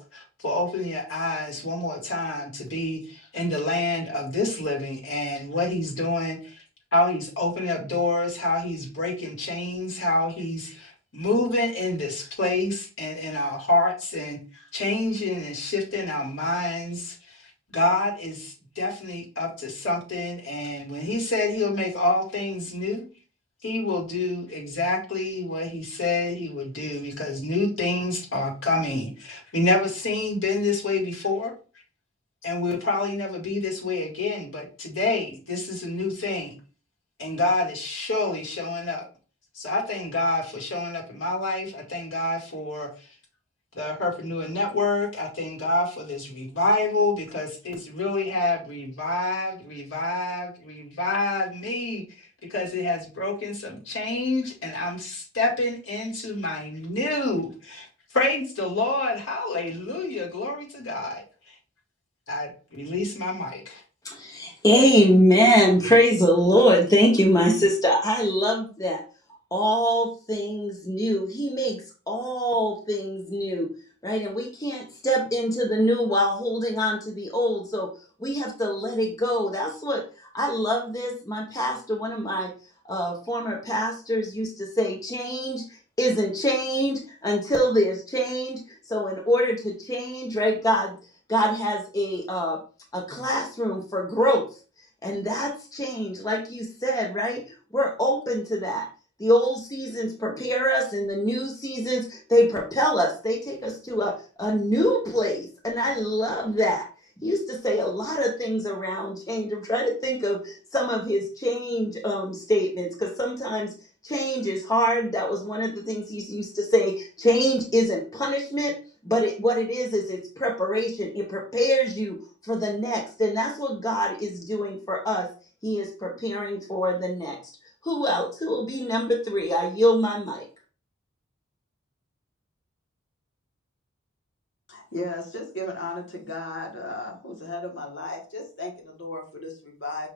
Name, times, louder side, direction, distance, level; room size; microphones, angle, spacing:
voice 1, 0.0-6.6 6.9-17.4 17.7-23.0 23.6-31.5 32.4-36.5 37.2-39.1 39.5-42.9 43.7-52.0 52.5-57.9 58.1-61.2 62.3-63.8, left 2 dB, 90° left, 2.1 m, -27 dB
voice 2, 64.0-69.0 69.5-71.8 72.1-73.7 74.0-77.9 78.2-80.0 80.3-82.5 82.8-91.0 91.3-92.6 92.9-94.5 95.0-97.4 97.7-98.9 99.2-106.9 107.2-113.7 114.0-118.7 119.0-122.2 122.4-125.3 125.6-127.4 127.8-130.5, equal, 20° left, 0.8 m, -24 dB
voice 3, 134.7-140.1, left 2 dB, 65° left, 1.4 m, -35 dB
5.8 x 2.6 x 3.4 m
head